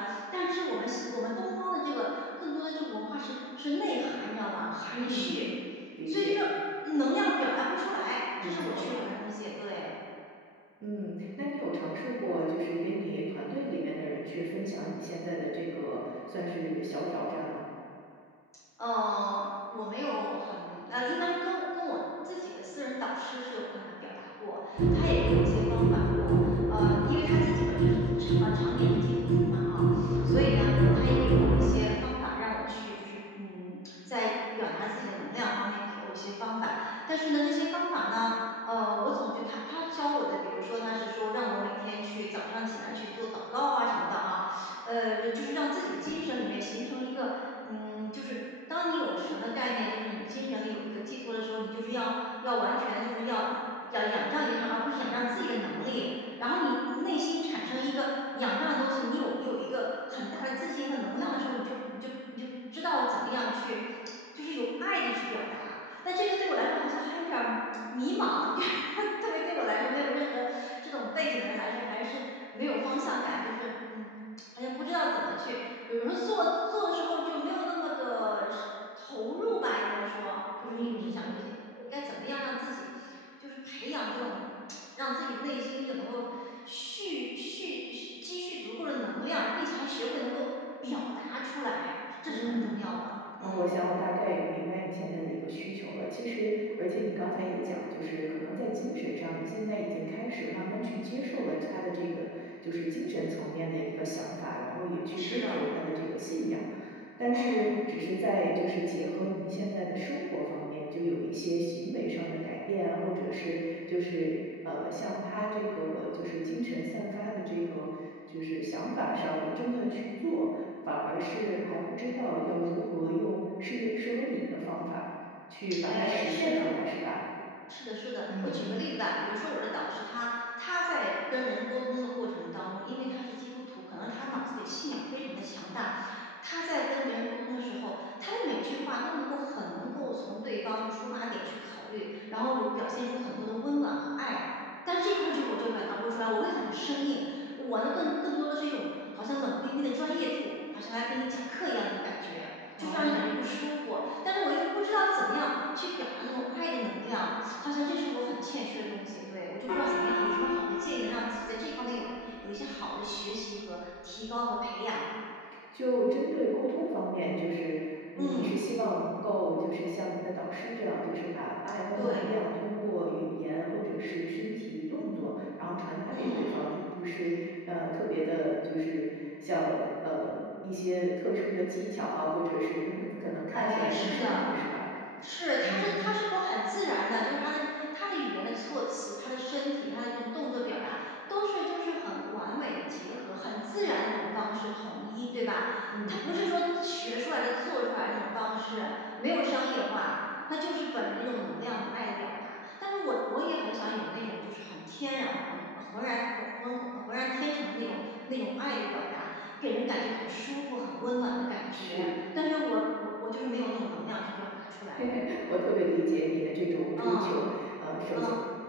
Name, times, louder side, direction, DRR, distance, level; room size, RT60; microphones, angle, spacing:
voice 1, 0.0-5.5 6.1-6.5 6.8-9.9 18.8-48.4 48.7-67.6 67.9-74.1 74.5-78.6 79.0-81.4 81.7-84.4 85.0-90.5 90.8-91.9 92.2-93.7 105.2-105.7 107.3-107.7 125.8-126.7 127.7-144.4 144.9-165.1 168.2-168.6 172.0-172.3 176.1-176.6 183.5-184.5 185.2-212.1 212.4-215.0 217.0-217.4 218.1-218.3, equal, 10° left, -8 dB, 0.9 m, -33 dB
voice 2, 4.9-5.4 6.0-6.3 8.4-8.9 10.8-17.6 80.6-81.1 92.2-92.7 93.4-125.1 125.5-127.2 128.3-128.6 152.8-153.2 165.5-184.8 185.2-185.3 185.6-185.9 195.9-196.1 211.7-212.1 214.9-218.3, right 1 dB, 40° right, -6 dB, 0.9 m, -33 dB
sound 1, 24.8-31.7, right 1 dB, 80° right, 0.9 m, -25 dB
Gong, 159.7-162.6, left 2 dB, 60° left, 0.5 m, -33 dB
3.3 x 3.2 x 2.8 m, 2.3 s
cardioid pair, 90°, 30 cm